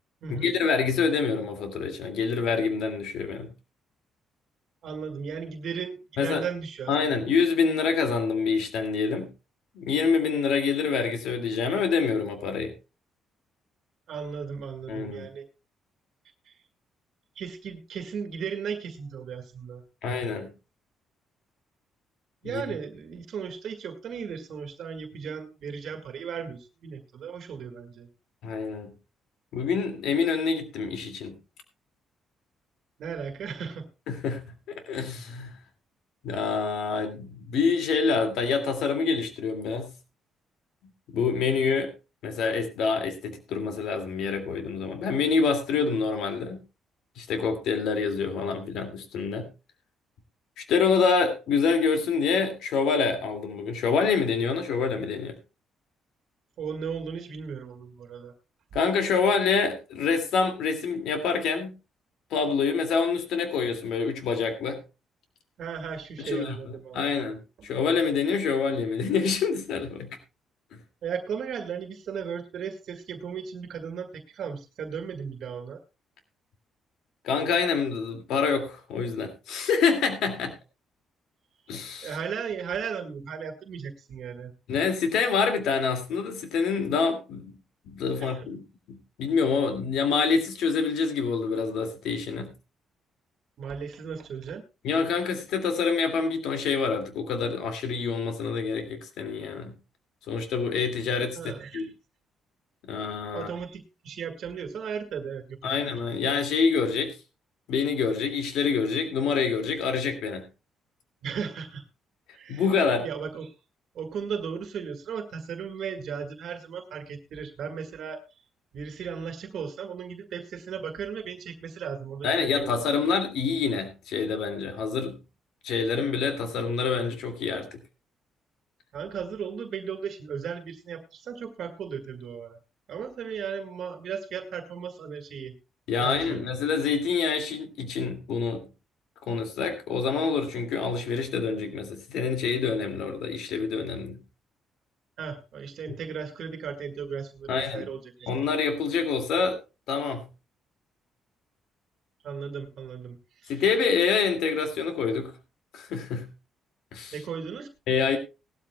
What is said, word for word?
Hı hı. Gelir vergisi ödemiyorum o fatura için. Gelir vergimden düşüyor benim. Anladım. Yani giderin Mesela giderden düşüyor aynen aslında. yüz bin lira kazandım bir işten diyelim. yirmi bin lira gelir vergisi ödeyeceğime ödemiyorum o parayı. Anladım, anladım. Hmm. Yani kesin, kesin giderinden kesinti oluyor aslında. Aynen. Gelir. Yani sonuçta hiç yoktan iyidir. Sonuçta hani yapacağın, vereceğin parayı vermiyorsun. Bir noktada hoş oluyor bence. Aynen. Bugün Eminönü'ne gittim iş için. Ne alaka? Ya, bir şeyle hatta ya tasarımı geliştiriyorum biraz. Bu menüyü mesela es- daha estetik durması lazım bir yere koyduğum zaman. Ben menüyü bastırıyordum normalde. İşte kokteyller yazıyor falan filan üstünde. Müşteri onu daha güzel görsün diye şövalye aldım bugün. Şövalye mi deniyor ona, şövalye mi deniyor? O ne olduğunu hiç bilmiyorum onun bu arada. Kanka şövalye ressam resim yaparken tabloyu mesela onun üstüne koyuyorsun böyle üç bacaklı. Ha ha, şu Üç şey bacaklı. anladım, anladım. Aynen. Şövalye mi deniyor, şövalye mi deniyor şimdi sen bak. E, aklıma geldi, hani biz sana WordPress ses yapımı için bir kadından teklif almıştık. Sen dönmedin bir daha ona. Kanka aynen para yok o yüzden. E, hala hala hala yaptırmayacaksın yani. Ne site var bir tane aslında da sitenin daha, daha farklı. Bilmiyorum ama ya maliyetsiz çözebileceğiz gibi oldu biraz daha site işini. Maliyetsiz nasıl çözeceksin? Ya kanka site tasarımı yapan bir ton şey var artık. O kadar aşırı iyi olmasına da gerek yok sitenin yani. Sonuçta bu e-ticaret sitesi. Ha, Aa, otomatik bir şey yapacağım diyorsan ayrı tabii, evet, aynen yapabilir. aynen. Yani şeyi görecek. Beni görecek, işleri görecek, numarayı görecek, arayacak beni. Bu kadar. Ya bak, o, o konuda doğru söylüyorsun ama tasarım ve cazibe her zaman fark ettirir. Ben mesela birisiyle anlaşacak olsam onun gidip web sitesine bakarım ve beni çekmesi lazım. Onu Aynen ya yapabiliyorsa. tasarımlar iyi yine şeyde bence. Hazır şeylerin bile tasarımları bence çok iyi artık. Kanka hazır olduğu belli oluyor şimdi. Özel birisine yaptırırsan çok farklı oluyor tabii doğal olarak. Ama tabii yani ma- biraz fiyat performans ana şeyi Ya aynen. tartışılır. Mesela zeytinyağı işi için bunu konuşsak o zaman olur çünkü alışveriş de dönecek mesela. Sitenin şeyi de önemli orada, işlevi de önemli. Ha, işte entegrasyon, kredi kartı entegrasyonları vesaire Aynen. olacak Onlar mesela. yapılacak olsa tamam. Anladım, anladım. Siteye bir A I entegrasyonu koyduk. Ne koydunuz? A I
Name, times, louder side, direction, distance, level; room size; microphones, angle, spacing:
voice 1, 0.3-3.5 6.2-6.4 6.9-9.3 9.8-12.7 14.9-15.3 20.0-20.5 22.4-22.6 28.4-28.9 29.5-31.4 34.1-35.6 36.2-39.9 41.1-41.9 42.2-46.6 47.2-49.5 50.6-55.4 58.7-61.7 62.3-64.8 66.2-70.2 77.2-80.5 81.7-82.2 84.7-87.5 87.9-92.5 94.8-99.8 100.3-101.9 102.8-103.5 105.6-107.2 107.7-110.5 112.5-113.1 122.2-125.2 125.6-127.8 135.9-138.6 139.3-144.2 147.5-147.9 148.3-149.6 149.9-150.3 153.5-155.3 155.7-156.3 156.9-157.2 157.9-158.2, left 5 dB, 85° left, 2.2 m, -26 dB
voice 2, 4.8-7.3 14.1-15.5 16.5-16.6 17.4-19.8 22.4-28.1 33.0-33.9 56.6-58.3 65.6-67.2 71.0-75.8 81.6-81.7 82.0-84.5 88.2-88.5 93.6-94.6 101.4-101.9 103.3-105.9 111.2-111.9 112.3-113.5 114.0-118.2 118.7-123.1 128.9-132.6 132.9-135.5 136.0-136.5 145.2-148.3 152.2-153.6 157.1-157.7, right 6 dB, 60° right, 1.7 m, -36 dB
18.5 x 13.0 x 2.2 m
cardioid pair, 135°, 0 cm